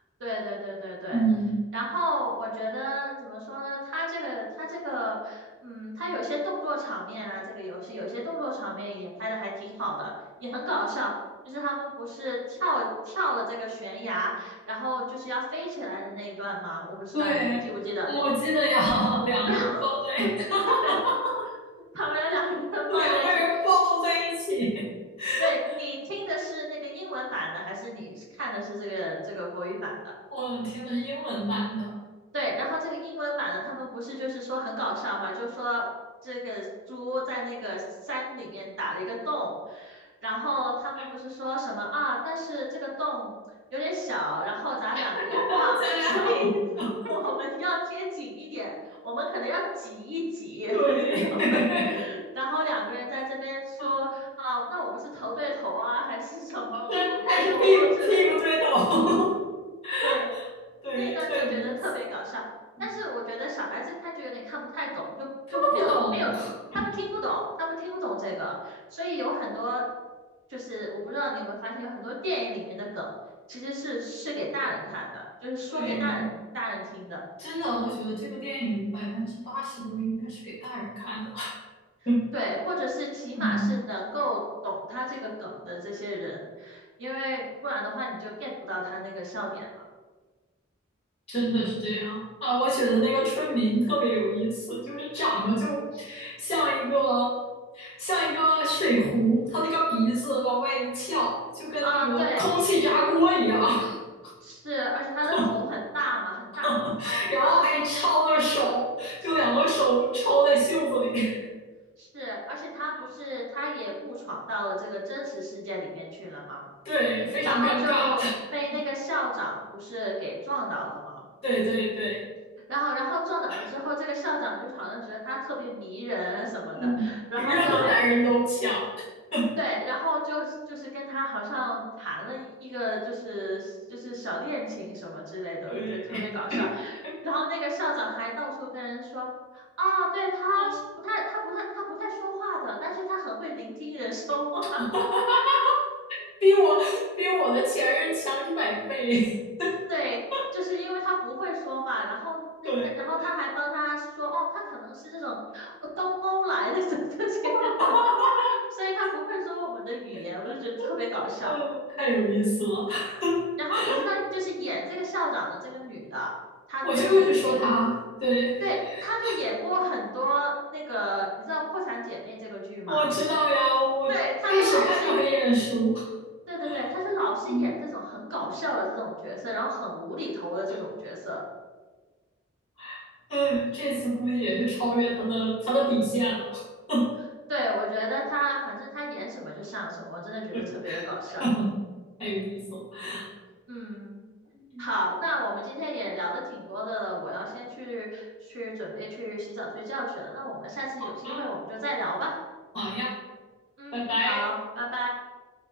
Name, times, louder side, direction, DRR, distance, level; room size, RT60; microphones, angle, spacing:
voice 1, 0.2-1.2 1.7-10.1 10.4-11.1 11.4-18.1 19.5-20.3 20.8-20.9 21.9-23.3 25.4-30.0 32.3-35.9 36.2-43.3 43.7-45.8 46.1-46.5 46.7-48.7 49.0-51.6 51.9-58.3 60.0-60.3 61.0-62.4 62.8-66.3 66.7-69.8 70.5-73.1 73.5-77.2 82.3-89.7 101.8-102.5 104.4-107.6 112.0-116.7 117.4-121.2 122.7-128.0 129.6-137.0 137.2-139.3 139.5-144.8 149.9-150.2 150.5-157.7 158.4-161.5 163.6-166.3 166.7-167.6 168.6-173.1 174.1-175.1 176.5-181.4 187.5-191.4 193.7-194.2 194.8-202.4 203.8-205.1, equal, 85° right, -3 dB, 0.8 m, -31 dB
voice 2, 1.1-1.6 17.1-17.6 18.1-21.5 22.9-24.9 25.2-25.6 30.3-31.9 45.3-46.5 46.8-46.9 50.7-52.0 53.8-54.0 56.9-59.4 59.8-60.4 60.8-61.8 65.5-66.8 75.7-76.3 77.4-81.5 82.1-82.2 83.4-83.6 91.3-97.4 97.7-104.0 105.3-105.5 106.6-111.5 116.8-118.3 121.4-122.2 126.8-127.0 127.4-128.9 129.3-129.5 135.7-136.7 137.0-137.1 140.6-140.8 144.8-145.9 146.4-149.8 150.3-150.4 152.6-153.0 157.5-158.6 159.0-159.1 160.8-160.9 161.4-164.1 166.8-168.6 169.2-169.3 172.9-174.1 174.5-176.1 176.6-176.8 177.5-177.6 178.4-178.5 182.8-183.0 183.3-186.6 186.9-187.1 190.5-191.0 191.4-191.7 192.2-193.3 201.2-201.4 202.7-203.2 203.9-204.5, equal, 30° left, -7 dB, 1.2 m, -25 dB
4.8 x 2.0 x 2.4 m, 1.3 s
head